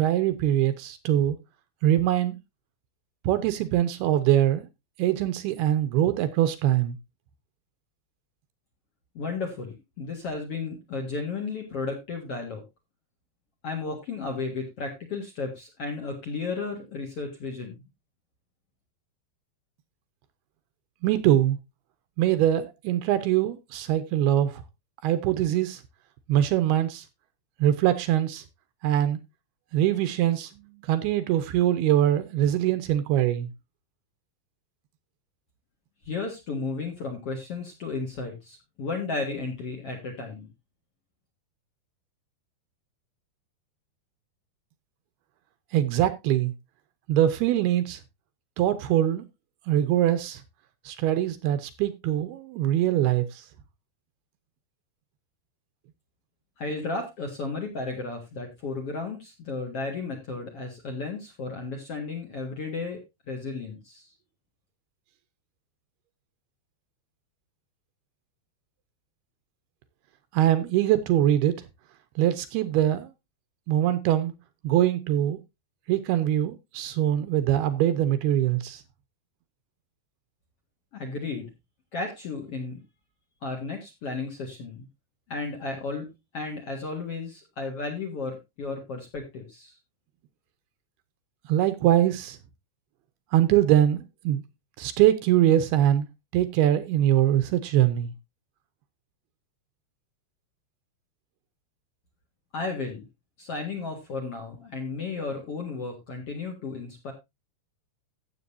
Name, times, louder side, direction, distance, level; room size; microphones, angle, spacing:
voice 1, 0.0-1.4 1.8-2.4 3.2-4.7 5.0-7.0 21.0-21.6 22.2-24.6 25.0-25.8 26.3-27.1 27.6-28.4 28.8-29.2 29.7-33.5 45.7-46.5 47.1-48.0 48.6-49.2 49.7-50.4 50.9-53.5 70.3-71.6 72.2-73.1 73.7-74.3 74.6-75.4 75.9-78.8 91.5-92.4 93.3-94.4 94.8-96.1 96.3-98.1, right 12 dB, 80° right, 2.6 m, -23 dB
voice 2, 9.2-12.6 13.6-17.7 36.1-40.5 56.6-63.0 63.3-64.1 80.9-81.5 81.9-82.8 83.4-84.9 85.3-89.7 102.5-103.0 103.4-107.1, left 4 dB, 50° left, 1.9 m, -34 dB
15.0 x 8.0 x 2.7 m
omnidirectional pair, 5.0 m